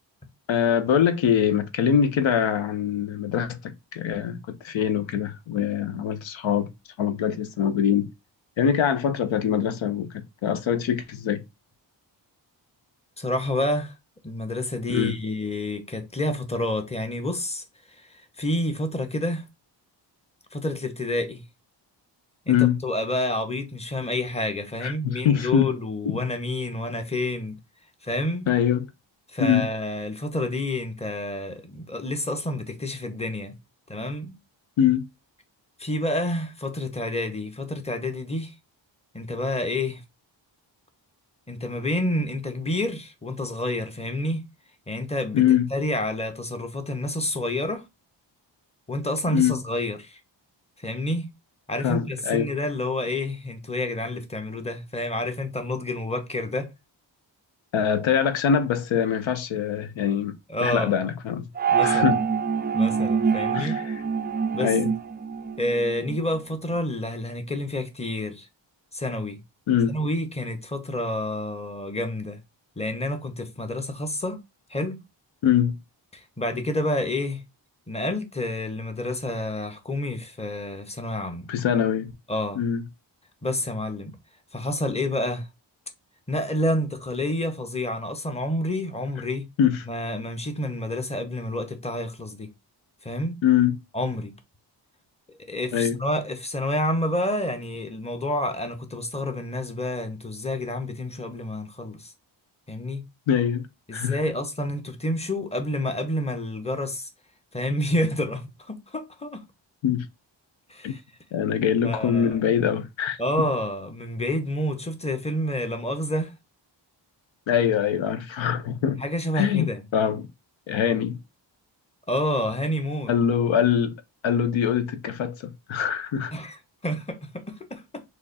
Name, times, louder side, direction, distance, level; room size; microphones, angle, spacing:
voice 1, 0.5-6.7 7.0-8.1 8.6-11.4 14.9-15.2 22.5-22.8 24.8-25.7 26.0-26.2 28.5-28.9 29.4-29.7 34.8-35.0 45.3-45.7 49.3-49.6 51.8-52.5 57.7-60.3 60.6-61.4 61.8-62.2 63.5-64.0 64.6-64.9 69.7-69.9 75.4-75.7 81.5-82.1 82.6-82.8 89.6-89.9 93.4-93.7 95.7-96.0 103.3-104.2 109.8-110.1 110.8-110.9 111.3-113.2 117.5-119.0 119.3-120.3 120.7-121.2 123.1-124.0 124.2-126.3, left 8 dB, 85° left, 0.6 m, -23 dB
voice 2, 13.2-13.9 14.2-17.6 17.9-19.5 20.5-21.4 22.5-27.6 28.0-28.5 29.3-33.5 33.9-34.3 35.8-38.5 39.1-40.0 41.5-44.5 44.9-45.4 45.7-47.8 48.9-50.2 50.8-51.3 51.7-56.7 60.5-61.0 61.7-62.2 62.7-63.7 64.5-64.8 65.6-68.5 68.9-69.4 69.9-72.4 72.8-74.4 74.7-75.0 76.1-77.4 77.9-81.5 82.3-82.6 83.4-84.1 84.5-85.5 86.3-89.5 89.9-92.5 93.0-93.4 93.9-94.3 95.3-102.1 102.7-103.1 103.9-107.1 107.5-109.4 110.7-111.0 111.8-112.4 113.2-116.3 119.0-119.8 122.1-123.1 126.3-128.0, left 1 dB, 15° left, 0.8 m, -29 dB
sound 1, 61.5-66.2, right 6 dB, 25° right, 0.3 m, -25 dB
3.2 x 2.5 x 3.9 m
cardioid pair, 70°, 45 cm